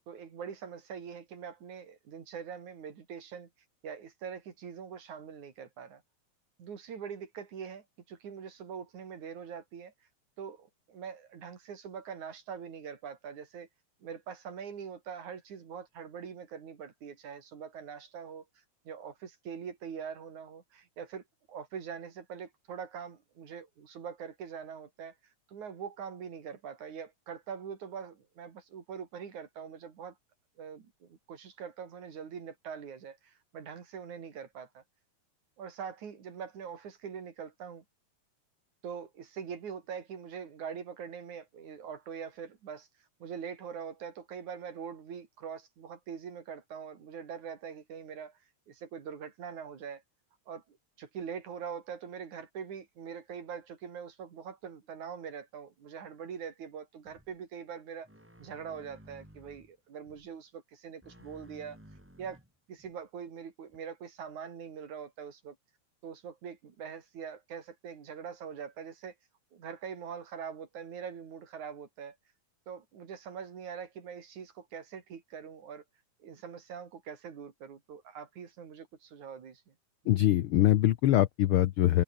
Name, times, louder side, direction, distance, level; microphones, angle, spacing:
voice 1, 0.1-3.5 3.8-6.0 6.6-9.9 10.4-13.7 14.0-18.5 18.9-21.2 21.5-25.1 25.5-30.1 30.6-34.8 35.6-37.8 38.8-42.9 43.2-48.4 48.7-50.0 50.5-58.1 58.4-61.8 62.2-62.4 62.7-65.6 66.0-69.1 69.5-72.2 72.7-75.8 76.2-79.7 80.0-80.3, right 7 dB, 75° right, 4.4 m, -43 dB
sound 1, 57.0-57.4 58.0-59.7 60.0-60.3 61.0-62.9 63.7-63.8, equal, 5° right, 3.9 m, -55 dB
voice 2, 80.1-82.0, left 13 dB, 85° left, 1.2 m, -23 dB
omnidirectional pair, 3.4 m